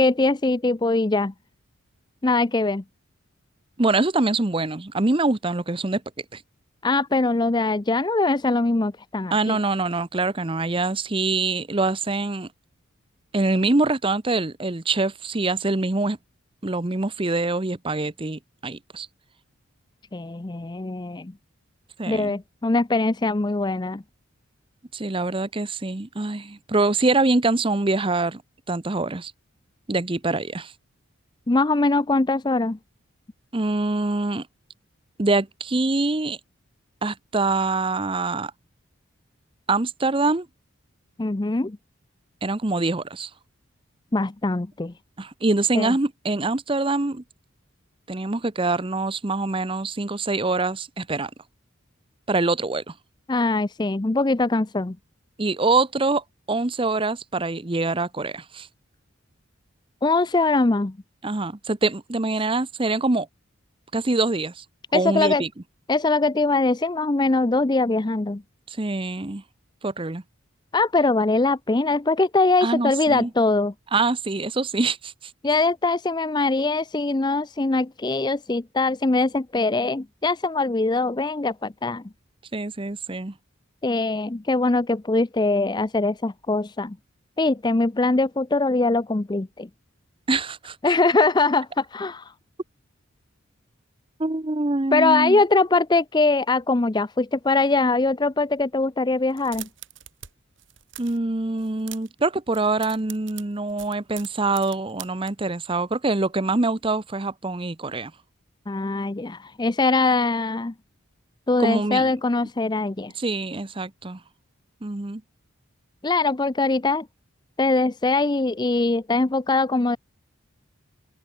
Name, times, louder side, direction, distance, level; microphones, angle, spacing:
voice 1, 0.0-1.3 2.2-2.8 6.8-9.6 20.1-21.3 22.1-24.0 31.5-32.8 41.2-41.8 44.1-44.9 45.7-45.9 53.3-55.0 60.0-61.0 64.9-65.4 65.9-68.4 70.7-73.7 75.4-82.0 83.8-87.0 87.4-89.7 90.8-92.3 94.9-99.7 108.7-110.7 111.5-113.1 116.0-117.1 117.6-120.0, left 3 dB, 20° left, 0.5 m, -22 dB
voice 2, 3.8-6.0 6.3-6.4 9.3-12.5 13.3-16.2 16.6-19.1 22.0-22.4 24.9-28.4 28.7-29.3 29.9-30.7 33.5-34.5 35.2-36.4 37.0-38.5 39.7-40.5 42.4-43.3 45.2-47.2 48.1-51.3 52.3-52.9 55.4-58.7 61.2-63.3 63.9-64.6 64.9-65.5 68.7-69.4 69.8-70.2 72.6-73.3 73.9-75.3 82.5-83.3 90.3-90.8 94.2-95.4 101.0-108.1 111.6-112.1 113.2-114.2 114.8-115.2, right 3 dB, 25° right, 0.8 m, -24 dB
sound 1, 99.3-100.3 100.6-101.2 101.6-102.2 102.5-105.3, right 13 dB, 60° right, 2.5 m, -42 dB
head